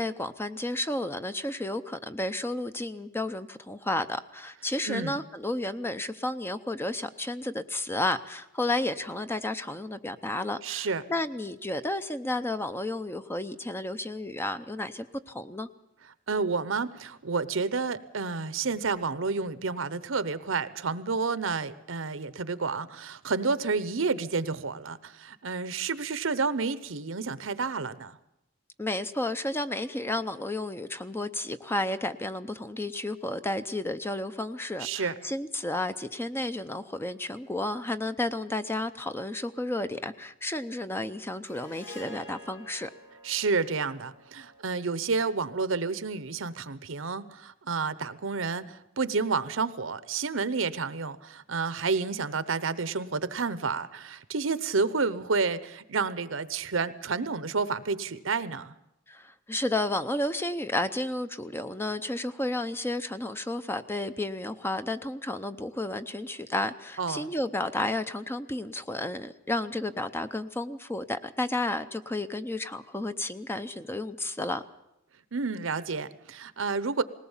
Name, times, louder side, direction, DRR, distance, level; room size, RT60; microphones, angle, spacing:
voice 1, 0.0-15.7 28.8-42.9 59.1-74.6, left 1 dB, 10° left, 11 dB, 0.6 m, -32 dB
voice 2, 4.9-5.2 10.6-11.0 16.3-28.2 34.8-35.1 43.2-58.7 67.0-67.3 75.3-77.0, right 4 dB, 80° right, 15 dB, 0.9 m, -30 dB
Harp, 41.4-45.9, equal, 75° left, 4.6 m, -49 dB
20.0 x 18.5 x 7.3 m, 0.85 s
head